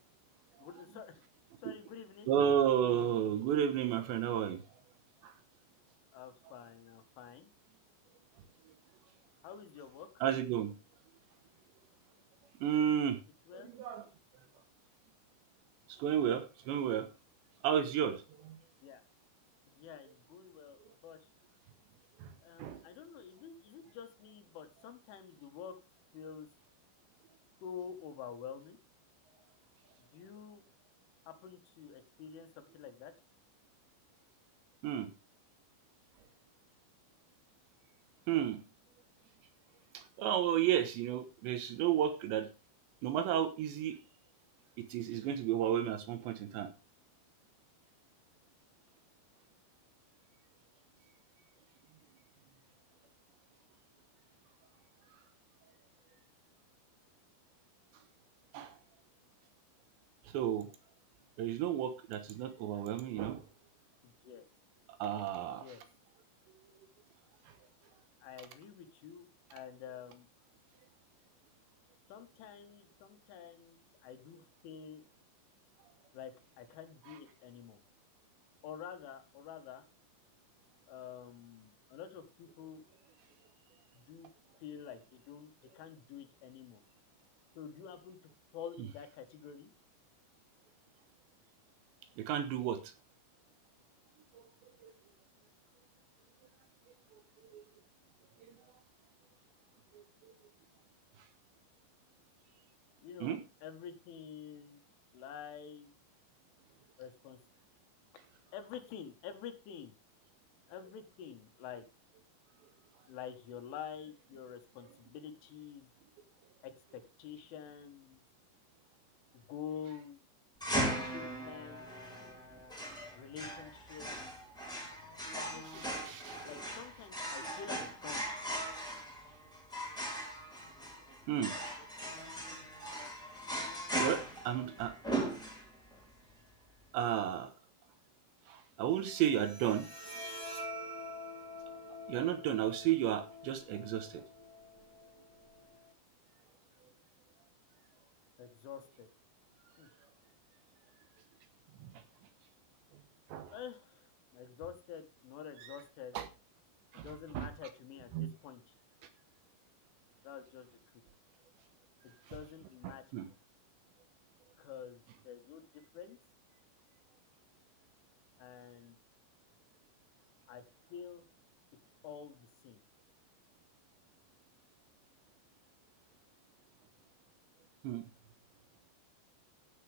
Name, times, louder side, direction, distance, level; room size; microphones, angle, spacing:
voice 1, 0.6-1.3 1.6-2.3 6.1-7.5 9.4-10.2 13.5-13.7 18.8-19.0 19.7-21.3 22.4-25.8 26.1-26.5 27.6-28.8 30.1-30.6 31.3-33.1 64.0-64.4 65.6-65.8 68.2-70.3 72.1-73.8 74.0-75.1 76.1-77.8 78.6-79.8 80.9-82.8 84.1-84.3 84.6-86.8 87.6-89.7 103.0-104.8 105.1-105.9 107.0-107.4 108.5-109.9 110.7-111.9 113.1-115.9 116.6-118.2 119.3-120.3 120.9-122.1 123.2-124.1 125.3-125.9 126.4-128.3 148.4-149.1 149.8-149.9 153.5-156.2 156.9-158.6 160.2-160.7 162.0-163.2 164.6-166.2 168.4-169.0 170.5-170.6 170.9-171.2 172.0-172.8, left 8 dB, 80° left, 3.9 m, -48 dB
voice 2, 2.3-4.6 5.2-5.3 10.2-10.8 12.6-13.2 13.5-14.0 15.9-17.1 17.6-18.6 22.2-22.8 34.8-35.1 38.3-38.6 39.9-42.5 43.0-44.0 44.8-46.7 58.5-58.8 60.3-60.7 61.4-63.5 65.0-65.7 92.2-92.9 94.3-94.4 94.8-94.9 97.1-97.6 98.5-98.6 99.9-100.3 103.2-103.4 125.9-126.4 131.3-131.5 134.0-135.0 136.9-137.5 138.5-139.9 142.1-144.3 151.8-151.9 153.3-153.5 156.1-156.3 156.9-157.1 157.3-157.5 158.1-158.3 162.8-163.3 177.8-178.1, right 10 dB, 70° right, 3.2 m, -33 dB
sound 1, 120.6-135.9, right 1 dB, ahead, 3.2 m, -39 dB
Bowed string instrument, 138.9-145.9, left 1 dB, 20° right, 1.7 m, -47 dB
16.0 x 8.5 x 3.4 m
omnidirectional pair, 5.6 m